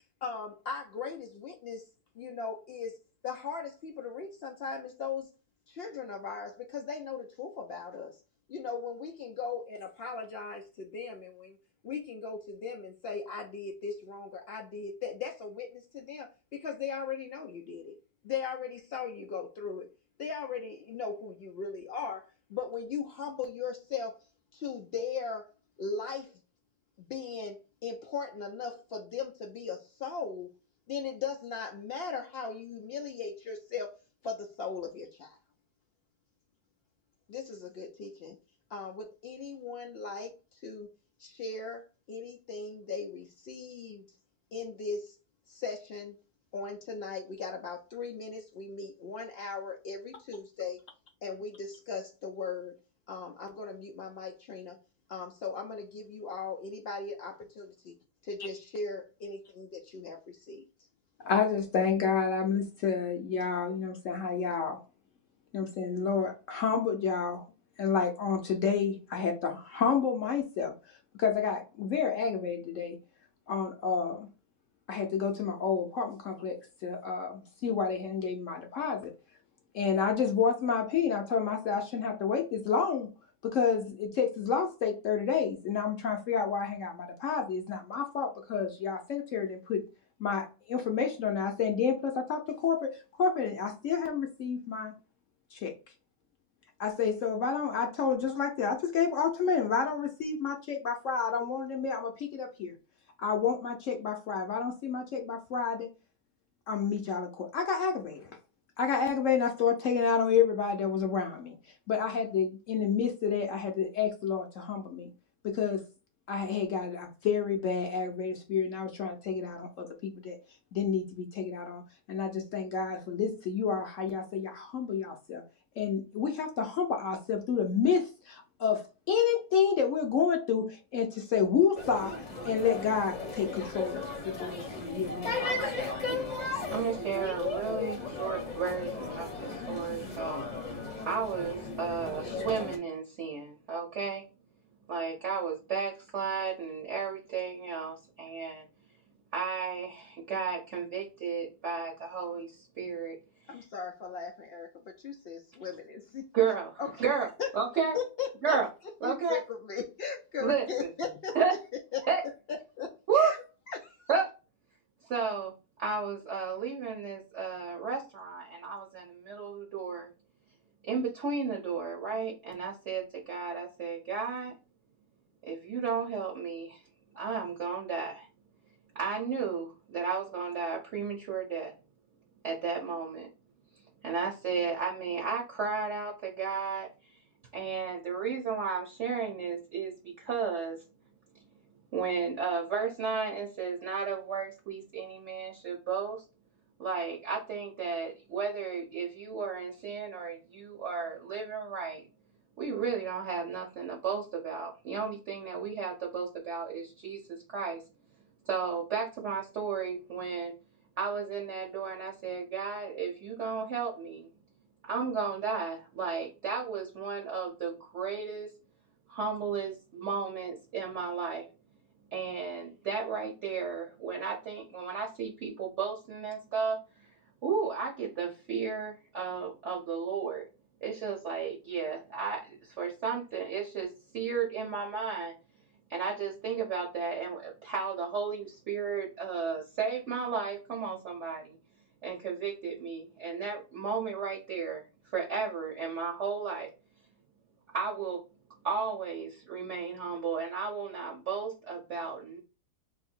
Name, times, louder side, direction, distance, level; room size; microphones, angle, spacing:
voice 1, 0.2-1.9 2.2-5.3 5.7-8.2 8.5-11.6 11.8-18.0 18.2-19.9 20.2-24.2 24.5-25.5 25.8-26.3 27.0-30.5 30.9-33.9 34.2-35.4 37.3-38.4 38.7-40.9 41.2-44.0 44.5-45.1 45.5-46.2 46.5-50.8 51.2-52.7 53.1-54.8 55.1-57.9 58.2-60.6 153.5-156.3 156.8-156.9 157.4-157.5 157.9-158.6 159.0-161.4 161.9-162.0 162.8-163.4 163.7-164.1, left 6 dB, 85° left, 0.5 m, -38 dB
voice 2, 61.2-64.8 65.5-67.4 67.8-70.7 71.2-73.0 73.5-74.3 74.9-76.6 76.8-79.1 79.7-83.1 83.4-89.8 90.2-94.9 95.5-95.7 96.8-102.7 103.2-105.9 106.7-108.3 108.8-111.6 111.9-115.1 115.4-115.8 116.3-120.4 120.7-121.8 122.1-125.4 125.8-132.2 132.4-135.4, left 6 dB, 65° left, 0.9 m, -30 dB
sound 1, 131.8-142.8, left 3 dB, 40° left, 0.7 m, -36 dB
voice 3, 136.7-140.8 141.0-144.2 144.9-148.7 149.3-153.2 153.5-153.6 156.3-157.3 157.5-158.0 158.4-158.7 159.0-159.4 160.4-160.9 161.3-161.5 162.0-162.2 163.1-163.3 164.1-164.3 165.0-165.5 165.8-170.1 170.9-174.5 175.4-176.8 177.1-178.3 178.9-181.7 182.4-183.3 184.0-186.9 187.5-190.8 191.9-196.2 196.8-202.0 202.6-207.8 208.5-210.5 211.0-214.3 214.8-218.5 219.1-221.5 222.1-227.1 227.4-230.5 230.8-235.3 235.9-241.6 242.0-244.8 245.1-246.7 247.7-248.2 248.6-252.4, right 6 dB, 55° right, 0.9 m, -33 dB
2.8 x 2.6 x 4.2 m
omnidirectional pair, 1.6 m